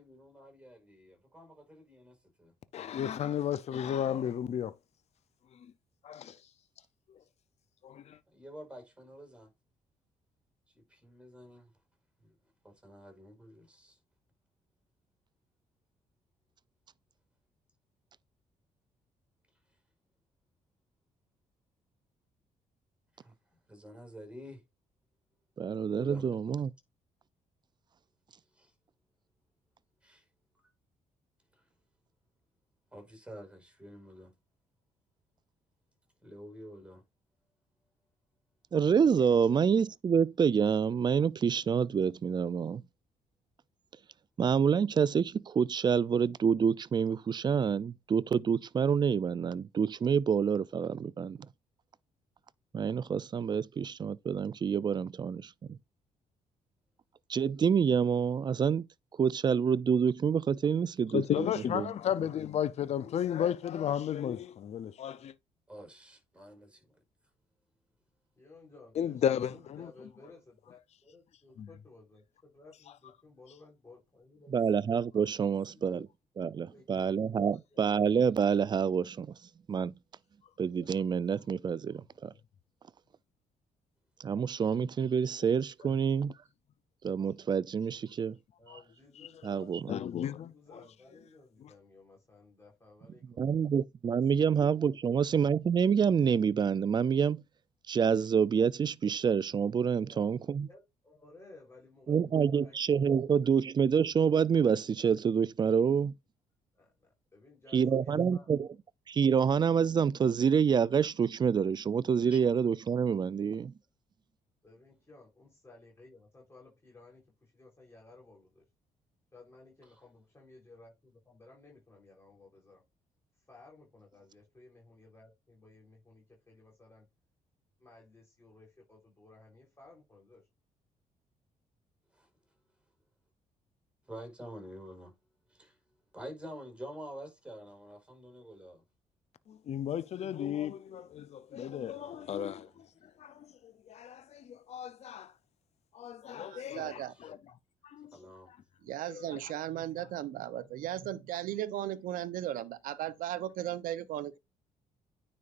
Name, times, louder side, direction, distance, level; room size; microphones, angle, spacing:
voice 1, 0.0-2.5 2.9-3.0 8.3-9.5 10.7-11.7 12.2-12.3 12.6-14.0 23.2-23.3 23.7-24.6 25.9-26.3 28.5-28.7 30.0-30.2 30.5-30.7 31.6-31.7 32.9-34.3 36.2-37.0 65.7-67.0 112.3-112.4 119.9-120.0 132.1-132.3 134.1-135.1 135.5-135.8 136.1-138.8 141.8-142.8 146.7-147.2 148.1-148.5, equal, 10° right, 5.1 m, -49 dB
voice 2, 2.7-4.7 5.5-5.7 6.0-6.4 7.1-7.2 7.8-8.2 61.1-65.3 69.0-69.9 71.6-71.7 88.7-88.8 89.2-90.8 91.6-91.7 139.5-145.3 145.9-147.4 147.8-148.1 149.1-149.4, left 9 dB, 50° left, 0.6 m, -34 dB
voice 3, 25.6-26.7 38.7-42.8 44.4-51.4 52.7-55.8 57.3-58.9 59.2-61.5 61.7-61.9 74.5-76.1 76.4-79.4 79.7-79.9 80.6-82.3 84.2-86.3 87.0-88.4 89.4-89.9 93.4-97.4 97.9-100.7 102.1-106.1 107.7-108.7 109.1-113.7, right 7 dB, 30° right, 0.4 m, -27 dB
voice 4, 68.4-74.7 75.7-76.1 76.4-77.1 88.6-89.7 90.5-93.5 94.1-94.2 94.6-94.9 100.0-102.7 105.8-105.9 106.7-108.5 114.6-118.6 119.3-122.8 123.5-127.0 127.8-130.4, left 2 dB, 20° left, 3.9 m, -57 dB
voice 5, 146.4-147.1 148.8-154.4, right 12 dB, 85° right, 0.8 m, -36 dB
9.5 x 5.4 x 2.5 m
cardioid pair, 110°, 14 cm